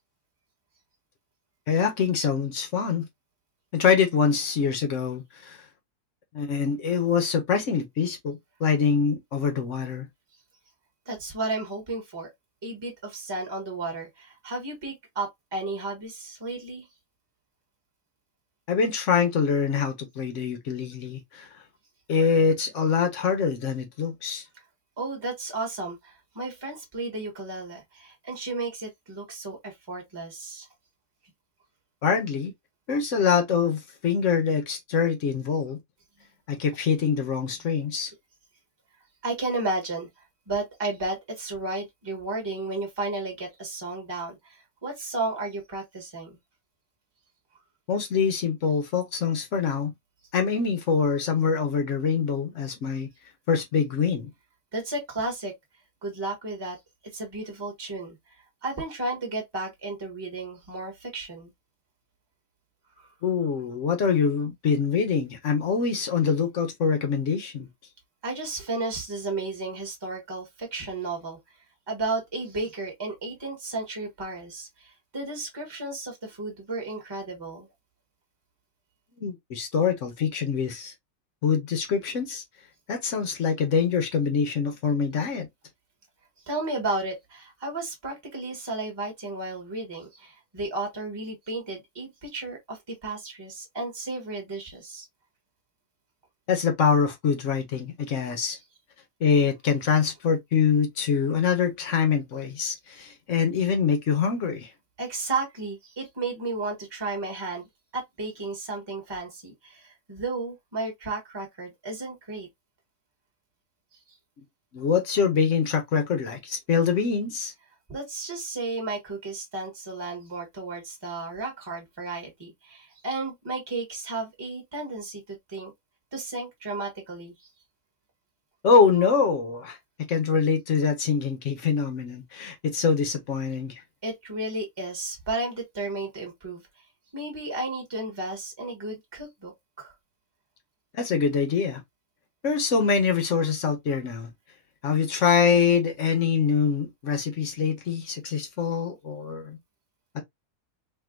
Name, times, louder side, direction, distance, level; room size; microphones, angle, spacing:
voice 1, 1.7-3.0 3.7-5.6 6.3-10.1 18.7-21.5 22.1-24.4 32.0-32.5 32.9-35.8 36.5-38.1 47.9-49.9 50.3-53.1 53.5-54.3 63.2-67.7 79.2-80.9 81.4-82.4 82.9-85.5 96.5-98.6 99.2-104.7 114.7-117.5 128.6-129.8 130.1-133.8 140.9-141.8 142.4-144.3 144.8-149.6 150.1-150.2, left 6 dB, 55° left, 1.1 m, -24 dB
voice 2, 11.1-12.3 12.6-16.9 25.0-30.7 39.2-40.1 40.5-46.4 54.7-55.6 56.0-56.8 57.1-58.2 58.6-61.5 63.0-63.1 68.2-71.4 71.9-77.7 86.5-95.1 105.0-107.7 107.9-112.5 117.9-125.7 126.1-127.3 134.0-136.6 137.1-139.9, right 2 dB, 15° right, 1.1 m, -33 dB
3.7 x 2.5 x 2.4 m
omnidirectional pair, 1.7 m